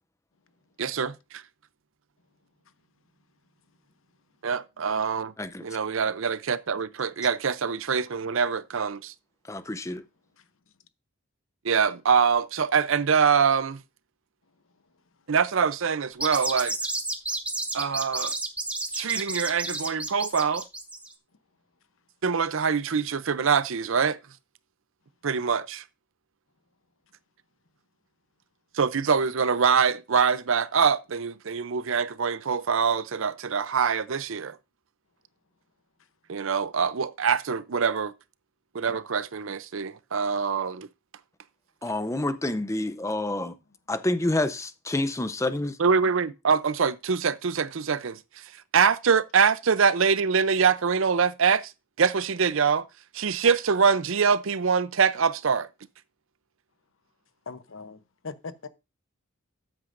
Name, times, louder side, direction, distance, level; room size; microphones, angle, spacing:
voice 1, 0.8-1.4 4.4-5.3 5.6-9.1 11.6-13.8 15.3-16.8 17.7-18.3 18.9-20.6 22.2-24.2 25.2-25.8 28.7-34.6 36.3-38.1 38.7-40.9 45.8-48.2 48.7-51.7 52.0-52.9 53.1-55.7, right 6 dB, 65° right, 0.6 m, -24 dB
voice 2, 9.5-10.0 41.8-43.6 43.9-45.8, left 1 dB, 15° left, 0.6 m, -28 dB
sound 1, 16.1-21.1, right 2 dB, 5° right, 1.0 m, -31 dB
voice 3, 57.5-58.0 58.2-58.7, left 4 dB, 70° left, 0.8 m, -39 dB
13.0 x 8.7 x 2.6 m
head